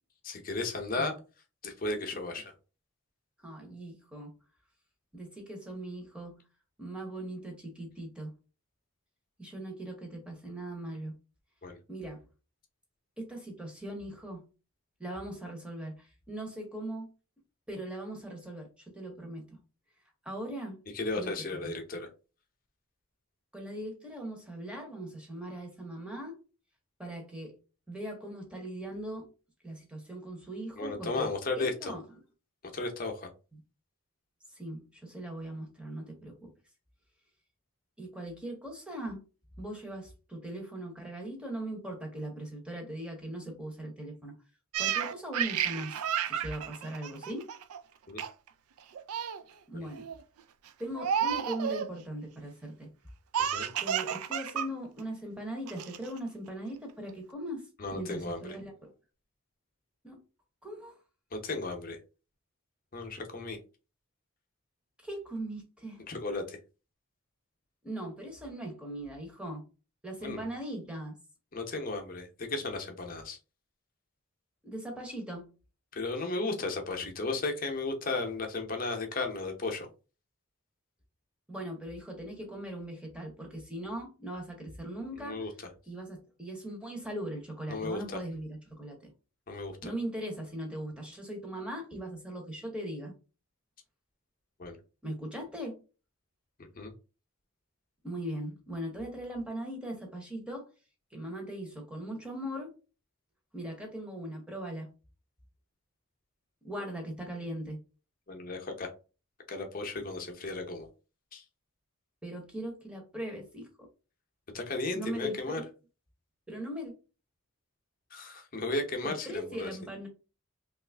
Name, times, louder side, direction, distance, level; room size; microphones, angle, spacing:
voice 1, 0.2-1.1 1.6-2.5 11.6-11.8 20.9-22.1 30.8-31.9 32.7-33.3 48.1-48.2 49.7-49.8 53.5-53.7 57.8-58.4 61.3-62.0 62.9-63.6 66.1-66.6 70.2-70.4 71.5-73.4 75.9-79.9 85.2-85.5 87.7-88.2 89.5-89.8 94.6-94.8 96.8-96.9 106.8-106.9 108.3-108.9 109.5-110.9 111.3-111.4 114.5-115.6 118.1-119.7, left 3 dB, 40° left, 0.7 m, -34 dB
voice 2, 3.4-4.3 5.1-6.4 6.8-8.3 9.4-11.2 11.9-12.3 13.2-14.5 15.0-17.1 17.7-19.6 20.2-20.8 21.2-21.8 23.5-26.4 27.0-27.6 27.9-29.3 29.6-32.0 34.5-36.5 38.0-39.2 39.6-44.3 44.8-47.5 49.7-50.1 50.8-52.9 53.8-58.9 60.0-60.2 60.6-61.0 65.0-66.0 67.8-69.7 70.0-71.2 74.6-75.5 81.5-85.5 85.9-89.1 89.8-93.2 95.0-95.8 98.0-100.7 101.1-102.7 103.5-104.9 106.6-107.8 112.2-113.9 114.9-115.7 116.5-116.9 119.0-120.1, right 1 dB, 5° right, 0.8 m, -40 dB
Laughter, 44.7-47.8 48.2-48.5 48.8-49.4 49.9-50.2 51.0-51.9 53.3-54.7 55.0-55.1 55.7-56.2, right 8 dB, 85° right, 0.4 m, -32 dB
3.1 x 2.4 x 3.3 m
head